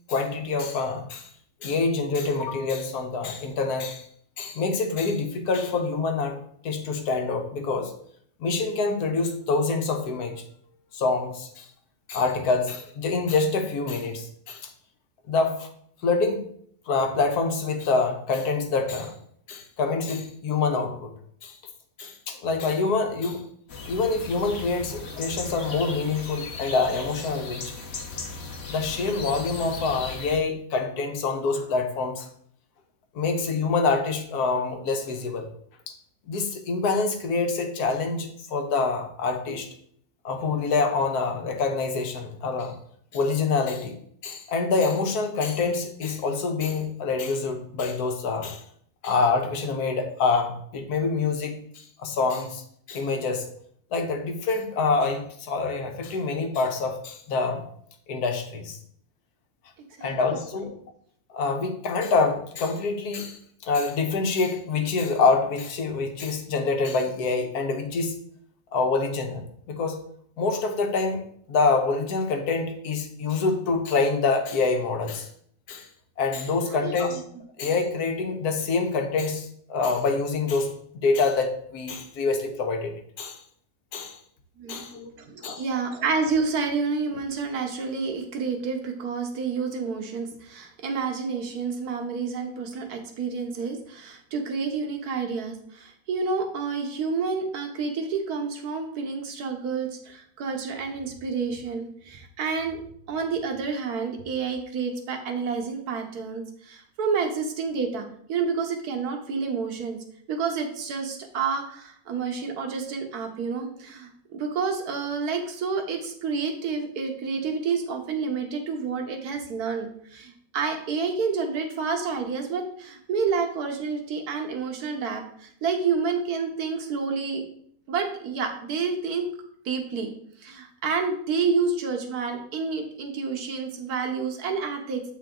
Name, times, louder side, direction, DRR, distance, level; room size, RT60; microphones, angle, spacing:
voice 1, 0.1-1.3 1.6-4.1 4.4-6.4 6.6-7.9 8.4-10.4 10.9-11.7 12.1-14.7 15.3-15.7 16.0-16.4 16.9-19.1 19.5-21.1 21.4-21.5 22.0-23.4 23.9-27.7 28.7-32.3 33.1-35.5 36.3-39.7 40.2-42.8 43.1-44.0 44.2-48.6 49.0-52.6 52.9-53.5 53.9-57.6 58.1-58.8 60.0-60.7 61.3-68.1 68.7-70.0 70.4-75.3 75.7-75.9 76.2-77.2 77.6-83.4 83.9-84.2 84.7-85.1 85.4-85.6, left 4 dB, 90° left, 4 dB, 1.4 m, -26 dB
sound 1, 23.7-30.4, left 4 dB, 50° left, 1.1 m, -37 dB
voice 2, 76.7-77.2 84.6-84.8 85.2-102.8 103.1-110.0 110.3-127.4 127.9-129.3 129.6-130.1 130.4-135.0, right 5 dB, 85° right, 4 dB, 1.5 m, -29 dB
7.5 x 4.0 x 3.7 m, 0.64 s
omnidirectional pair, 1.6 m